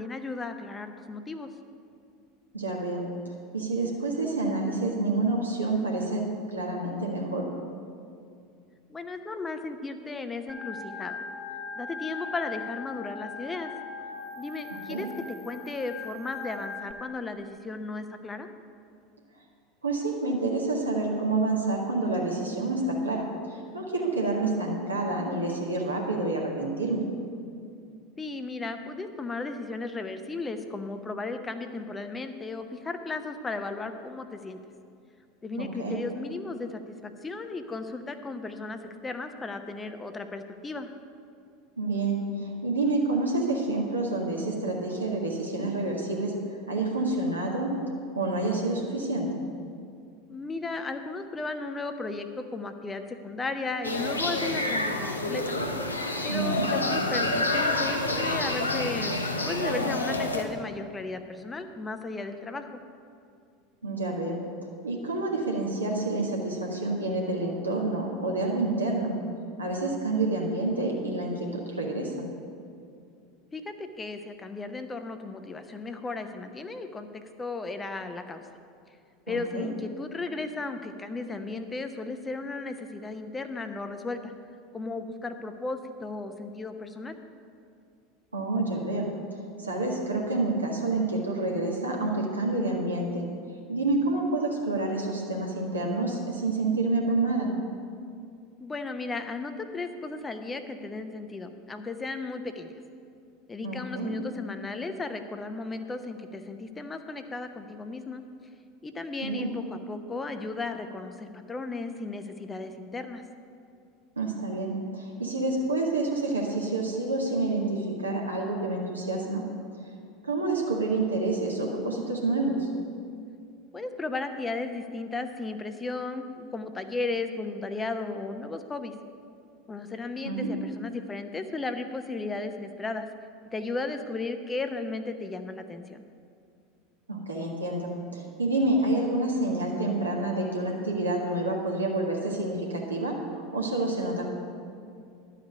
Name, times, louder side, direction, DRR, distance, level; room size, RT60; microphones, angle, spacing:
voice 1, 0.0-1.5 8.9-11.2 11.7-13.7 14.4-15.1 15.4-18.5 28.2-34.6 35.4-40.9 50.3-55.6 56.2-62.7 73.5-78.4 79.3-84.3 84.7-87.2 98.6-102.7 103.5-108.2 108.8-113.2 123.7-128.9 129.7-133.1 133.5-136.0, left 3 dB, 20° left, 8 dB, 0.7 m, -35 dB
voice 2, 2.5-3.0 3.5-7.5 14.9-15.1 19.8-27.0 35.6-36.0 41.8-46.3 46.7-47.7 48.2-49.4 56.3-56.6 63.8-64.4 64.8-69.1 69.6-72.2 79.3-79.7 88.3-89.1 89.6-93.3 93.7-97.5 103.6-104.1 109.2-109.5 114.2-119.5 120.2-122.7 130.2-130.6 137.1-143.2 143.5-144.3, right 2 dB, 85° right, -2 dB, 1.6 m, -28 dB
Organ, 10.5-16.9, left 5 dB, 30° right, 1.9 m, -39 dB
sound 1, 53.8-60.4, left 2 dB, 85° left, 0.8 m, -28 dB
11.5 x 5.0 x 8.1 m, 2.4 s
figure-of-eight pair, 80°, 0 cm